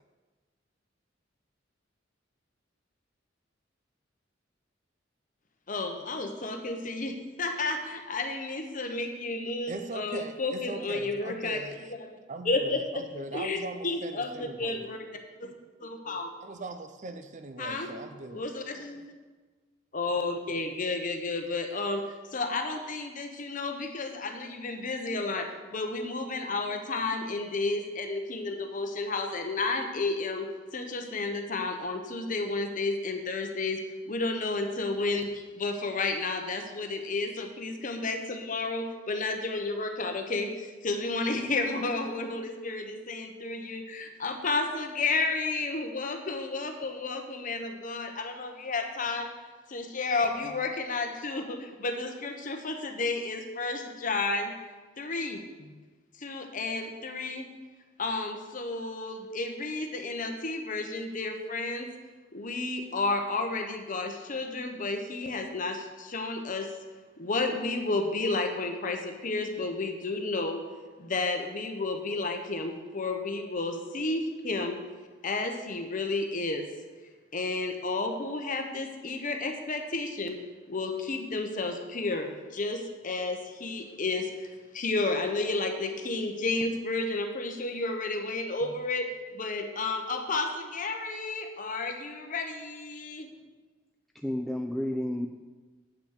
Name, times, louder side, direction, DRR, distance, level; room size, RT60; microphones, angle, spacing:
voice 1, 5.7-11.6 12.4-12.8 13.3-13.6 13.8-15.0 15.4-15.5 15.8-16.3 17.6-17.9 18.3-19.0 19.9-22.0 22.3-30.5 30.7-33.8 34.1-49.3 49.7-54.5 55.0-55.7 56.2-57.5 58.0-61.9 62.3-66.7 67.2-70.6 71.0-74.8 75.2-76.7 77.3-80.4 80.7-84.5 84.7-89.1 89.3-93.3, left 3 dB, 45° left, 5 dB, 1.0 m, -32 dB
voice 2, 9.7-11.9 12.3-14.8 16.4-18.5, right 3 dB, 40° right, 9 dB, 0.6 m, -40 dB
voice 3, 94.1-95.3, left 1 dB, ahead, 2 dB, 0.4 m, -31 dB
8.2 x 6.1 x 6.5 m, 1.4 s
head